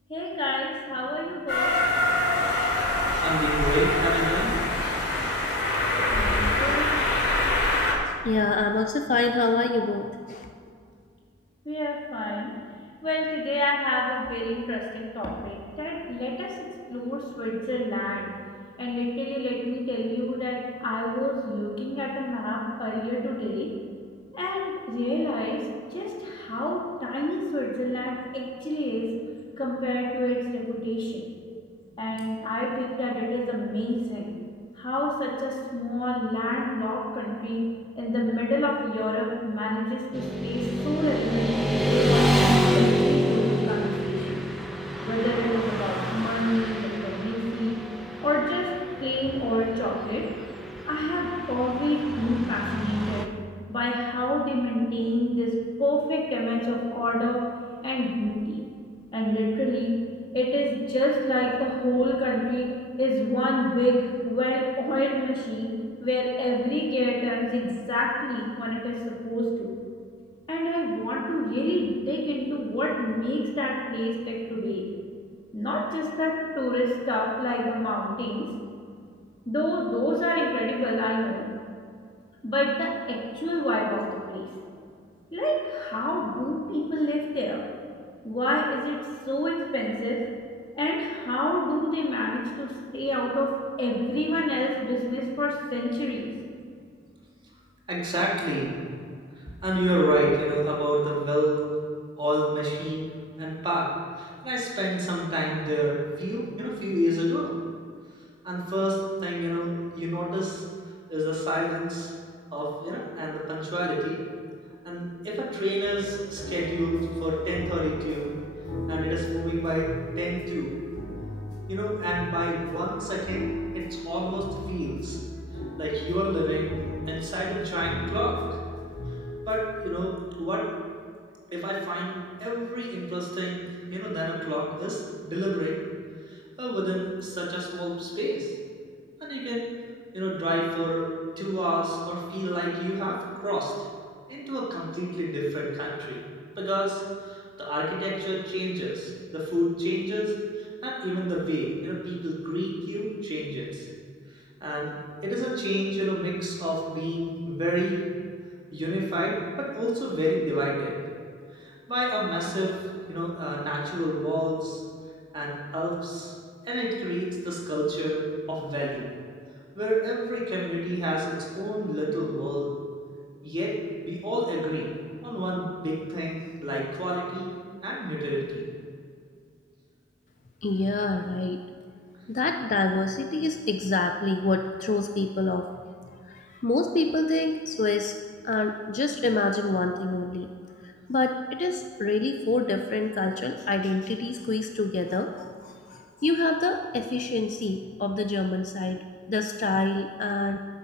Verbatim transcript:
Hey guys, how are you both? I'm doing great. How are you doing? I'm good. Yeah, I'm also fine. How are you both? We are fine. Well, today I have a very interesting topic that let us explore Switzerland. And literally, let me tell you that I was looking at a map earlier today and realized just how tiny Switzerland actually is compared to its reputation. And I think that it is amazing how such a small landlocked country in the middle of Europe manages to stay so relevant despite every global conversation, whether it is about money, diplomacy, or just plain old chocolate. I have always been fascinated by how they maintain this perfect image of order and beauty. And literally, it is just like the whole country is one big, well oiled machine where every gear turns exactly when it is supposed to. And I want to really dig into what makes that place tick today. Not just the tourist stuff like the mountains, though those are incredible, I know, but the actual vibe of the place. Like, how do people live there? Why is it so expensive? And how do they manage to stay out of everyone else's business for centuries? Exactly. And you're right, you know, about the well oiled machine and park. And I spent some time there few, you know, few years ago. And first thing, you know, you notice is the silence of, you know, and the punctuality. And if a train is scheduled for ten thirty-two and it is moving by ten two, you know, and by one second, it almost feels like you are living inside a giant clock. But you know what? If I find every interesting, you know, then a clock is deliberate uh, within such a small space, and you can, you know, drive for two hours or feel like you have crossed into a completely different country because the architecture changes, the food changes, and even the way, you know, people greet you changes. And it is a change, you know, mix of being very unified but also very divided by a massive, you know, uh, natural walls and alps, and it creates this culture of valley where every community has its own little world, yet we all agree on one big thing like quality and utility. Yeah, right. That diversity is exactly what throws people off. Most people think Swiss and just imagine one thing only. But it is really four different cultural identities squeezed together. You have the efficiency of the German side, the style and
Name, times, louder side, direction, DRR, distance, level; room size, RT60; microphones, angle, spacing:
voice 1, 0.1-1.7 6.1-6.9 11.7-12.5 13.0-18.3 18.8-23.7 24.3-25.6 25.9-29.1 29.6-31.3 32.0-34.3 34.8-37.7 38.0-41.6 41.9-44.4 45.0-47.8 48.2-48.7 49.0-50.3 50.9-53.3 53.7-57.5 57.8-58.6 59.1-60.0 60.3-62.7 63.0-65.7 66.0-69.0 69.2-69.7 70.5-74.9 75.5-78.5 79.5-81.5 82.4-84.5 85.3-87.6 88.2-89.0 89.3-90.2 90.7-96.3, left 1 dB, 25° left, -2 dB, 2.1 m, -28 dB
Train, 1.5-7.9, left 1 dB, 60° left, 3.3 m, -24 dB
voice 2, 2.8-4.5 97.9-99.0 99.2-101.6 102.2-103.1 103.4-103.9 104.1-107.5 108.4-110.6 111.1-112.1 112.5-114.2 114.8-118.3 118.9-120.8 121.7-123.5 123.7-125.2 125.8-126.7 127.1-128.4 129.5-130.1 130.4-130.6 131.5-133.6 133.9-135.8 136.3-138.6 139.2-139.7 140.1-141.0 141.4-143.9 144.3-146.2 146.6-153.9 154.6-154.9 155.2-158.0 158.7-160.9 161.5-162.8 163.1-164.8 165.3-166.3 166.6-169.1 169.7-172.7 173.4-173.7 174.0-174.9 175.2-177.5 177.8-178.6, equal, 25° right, -3 dB, 2.3 m, -29 dB
voice 3, 8.1-10.5 180.6-181.6 182.3-185.7 186.3-188.2 188.4-190.5 190.8-200.6, left 3 dB, 45° left, 6 dB, 0.5 m, -27 dB
Motorcycle / Traffic noise roadway noise, 40.1-53.3, equal, ahead, 0.7 m, -27 dB
sound 1, 115.8-130.0, left 1 dB, 90° left, 3.5 m, -36 dB
13.0 x 8.4 x 5.6 m, 2.2 s
head